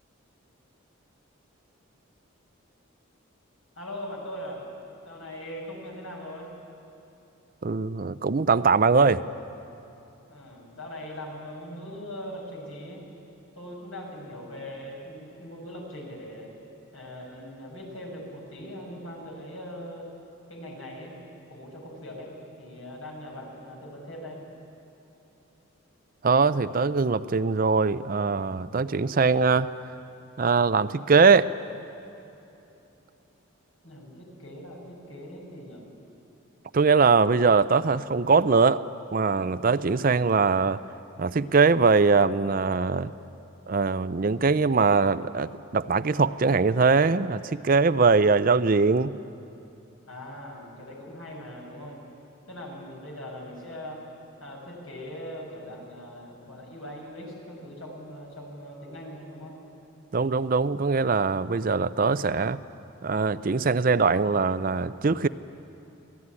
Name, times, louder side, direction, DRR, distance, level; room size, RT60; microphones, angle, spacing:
voice 1, 3.8-4.6 5.0-6.5 10.3-13.0 13.5-16.5 16.9-20.1 20.5-21.2 21.5-24.4 33.8-35.8 50.1-52.0 52.5-54.0 54.4-59.6, equal, 75° left, -1 dB, 6.8 m, -40 dB
voice 2, 7.6-9.2 26.2-29.7 30.4-31.5 36.7-38.8 39.1-40.8 41.2-43.1 43.7-49.1 60.1-62.6 63.0-65.3, right 4 dB, 40° right, 14 dB, 0.5 m, -22 dB
26.0 x 17.0 x 9.7 m, 2.9 s
head